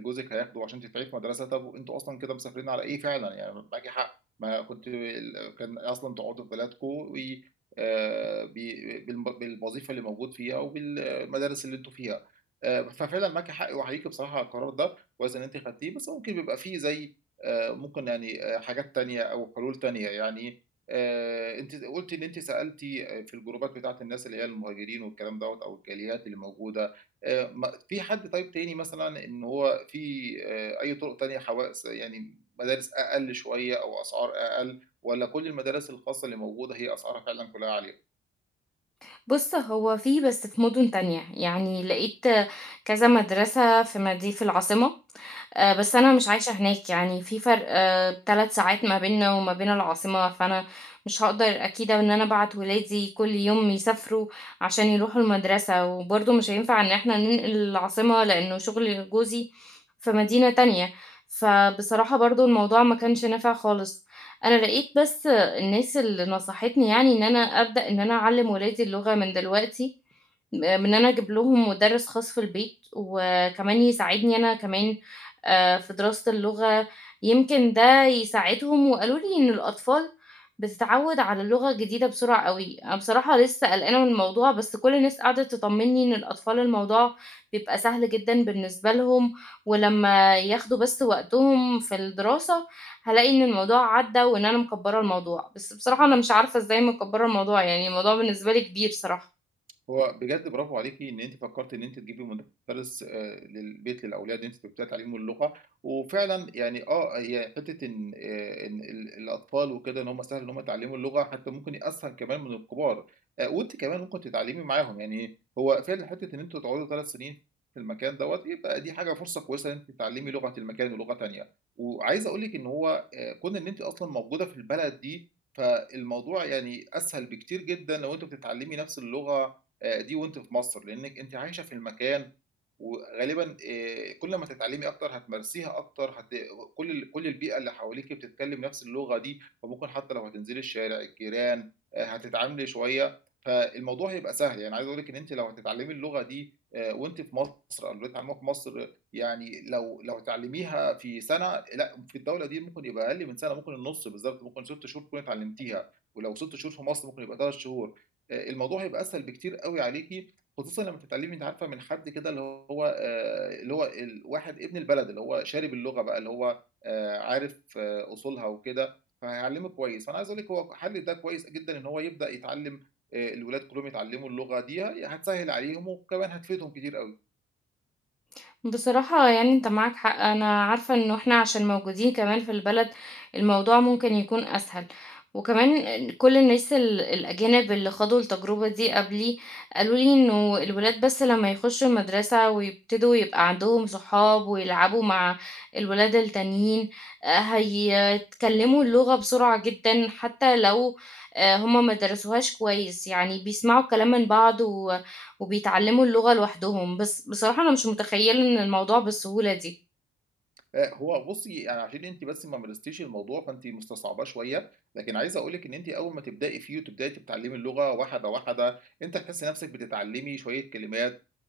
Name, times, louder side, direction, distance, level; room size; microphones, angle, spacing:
voice 1, 0.0-4.1 4.4-7.4 7.8-12.2 12.6-14.9 15.2-17.1 17.4-20.5 20.9-34.7 35.0-37.9 46.0-46.1 99.9-104.5 104.8-113.0 113.4-115.3 115.6-117.3 117.7-121.4 121.8-125.2 125.5-129.5 129.8-132.3 132.8-141.6 141.9-143.1 143.4-146.4 146.7-148.9 149.1-155.8 156.2-157.9 158.3-160.2 160.6-166.5 166.8-168.9 169.2-172.8 173.1-177.1 210.7-214.6 214.9-221.1, right 4 dB, 45° right, 1.5 m, -32 dB
voice 2, 39.0-69.9 70.5-72.7 72.9-99.2 178.4-209.7, left 1 dB, 5° left, 0.9 m, -23 dB
6.5 x 5.7 x 5.4 m
cardioid pair, 90°, 20 cm